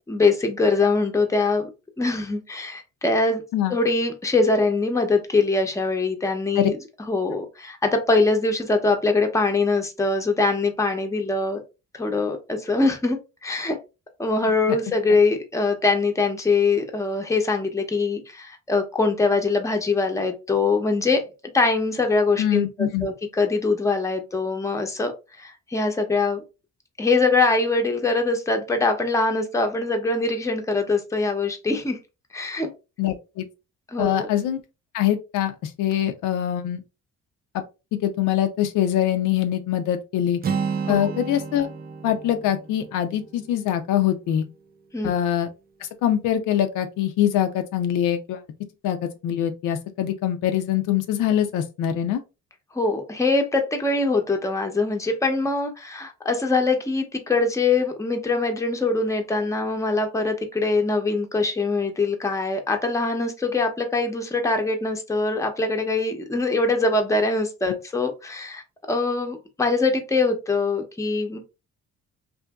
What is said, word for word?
Basic गरजा म्हणतो त्या त्या हां. थोडी शेजाऱ्यांनी मदत केली अशा वेळी. अरे त्यांनी हां. हो. आता पहिल्याच दिवशी जातो आपल्याकडे पाणी नसतं. सो त्यांनी पाणी दिलं थोडं असं. मग हळू-हळू सगळे अ, त्यांनी त्यांचे अ, हे सांगितले, की अ, कोणत्या बाजूला भाजीवाला येतो. म्हणजे टाईम सगळ्या हं, गोष्टींचं हं. असं, की कधी दूधवाला येतो. मग असं ह्या सगळ्या हे सगळं आई-वडील करत असतात. बट आपण लहान असतो. आपण सगळं निरीक्षण करत असतो ह्या गोष्टी. नक्कीच. अ, हो. अजून आहेत का असे अं, आप ठीक आहे तुम्हाला तर शेजाऱ्यांनी ह्यांनी मदत केली. अ, हो. कधी असं वाटलं का, की आधीची जी जागा होती अ, हं. असं कंपेअर केलं का, की ही जागा चांगली आहे किंवा आधीची जागा चांगली होती. असं कधी कंपॅरिझन तुमचं झालंच असणार आहे ना? हो, हे प्रत्येक वेळी होत होतं माझं म्हणजे. पण मग असं झालं, की तिकडचे मित्र-मैत्रीण सोडून येताना मग मला परत इकडे नवीन कसे मिळतील, काय? आता लहान असलो, की आपलं काही दुसरं टार्गेट नसतं. आपल्याकडे काही एवढ्या जबाबदाऱ्या नसतात. सो अ, माझ्यासाठी ते होतं, की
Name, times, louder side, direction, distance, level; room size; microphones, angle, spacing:
voice 1, 0.1-1.7 2.0-3.4 3.7-6.8 7.1-11.6 11.9-13.8 14.2-21.2 21.5-25.1 25.4-26.4 27.0-32.0 32.3-32.7 33.9-34.3 40.9-41.1 44.9-45.1 52.7-68.6 68.9-71.4, left 3 dB, 10° left, 0.6 m, -23 dB
voice 2, 22.4-23.1 33.0-33.5 34.0-34.6 34.9-36.8 37.5-37.6 38.0-40.4 40.9-41.7 42.0-44.5 45.0-45.5 46.0-48.4 48.8-52.2, left 11 dB, 90° left, 0.5 m, -23 dB
Acoustic guitar, 40.4-44.3, right 6 dB, 30° right, 0.4 m, -32 dB
2.7 x 2.5 x 2.2 m
cardioid pair, 90°, 30 cm